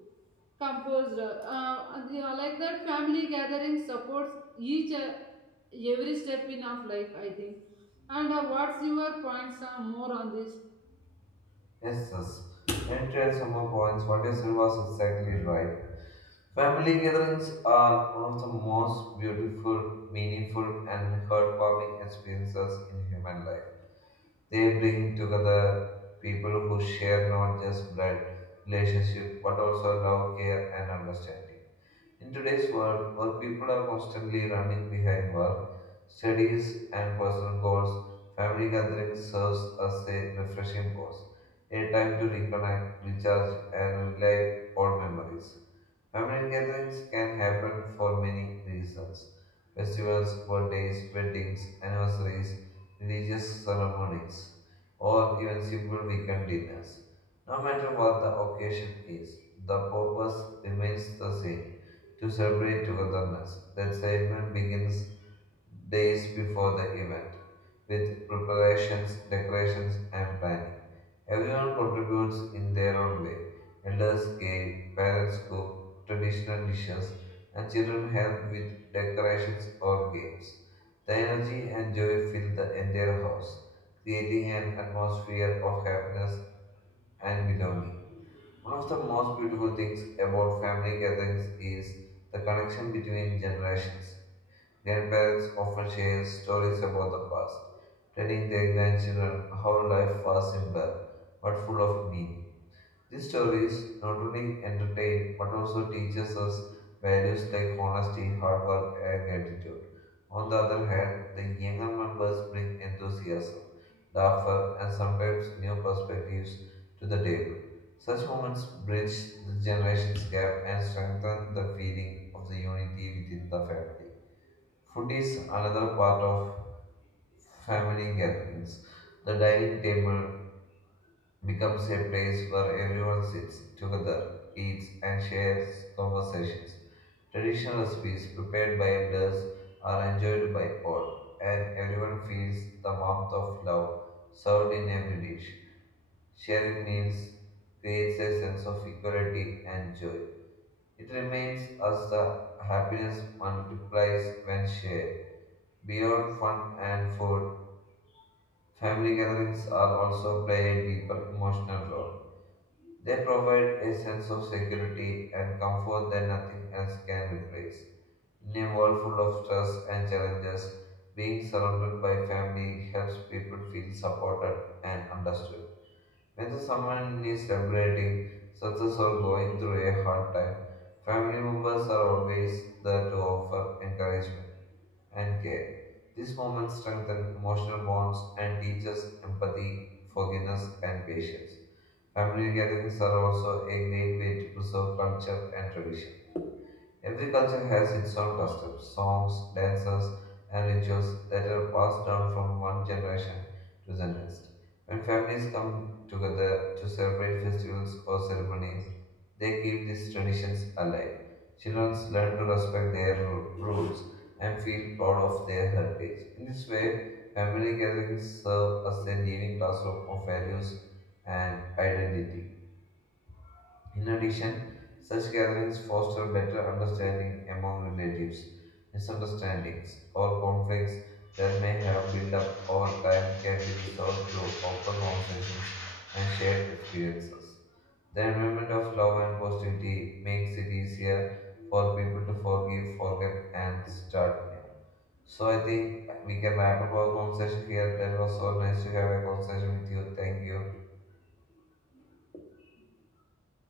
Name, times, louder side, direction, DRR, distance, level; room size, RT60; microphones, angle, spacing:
voice 1, 0.6-5.2 5.7-7.5 8.1-10.5, right 1 dB, 25° right, 3 dB, 0.8 m, -32 dB
voice 2, 11.8-12.4 12.7-16.2 16.6-23.6 24.5-25.9 26.2-28.3 28.6-31.4 32.2-35.6 36.1-37.9 38.4-41.2 41.7-45.5 46.1-49.2 49.8-52.5 53.0-54.5 55.0-57.0 57.5-61.6 62.0-65.0 65.7-67.4 67.9-70.7 71.3-73.4 73.8-75.7 76.1-77.1 77.5-80.5 81.1-83.5 84.0-86.4 87.2-91.9 92.3-94.1 94.8-97.6 98.2-101.0 101.4-102.4 103.1-109.8 110.3-113.6 114.1-116.5 117.0-117.6 118.0-124.1 124.9-126.5 127.5-130.3 131.4-136.7 137.3-139.4 139.8-141.1 141.4-143.9 144.3-145.5 146.4-147.3 147.8-150.2 151.0-155.2 155.8-157.5 158.8-162.1 162.8-167.8 168.4-170.7 171.1-175.6 176.4-178.2 178.6-180.6 181.0-184.4 185.1-185.7 186.2-189.8 190.1-191.4 192.1-196.4 197.0-200.1 200.5-203.4 203.9-204.4 204.9-208.8 209.4-211.1 211.6-214.0 214.4-217.0 217.3-220.7 221.2-222.4 223.4-223.6 223.9-224.6 225.0-228.4 228.9-231.0 231.4-235.7 236.1-237.5 238.1-241.3 241.6-244.6 245.3-250.7, left 1 dB, 30° left, 0 dB, 1.3 m, -30 dB
sound 1, 231.3-236.9, left 1 dB, 15° left, 2.6 m, -43 dB
9.1 x 7.7 x 2.6 m, 1.0 s
head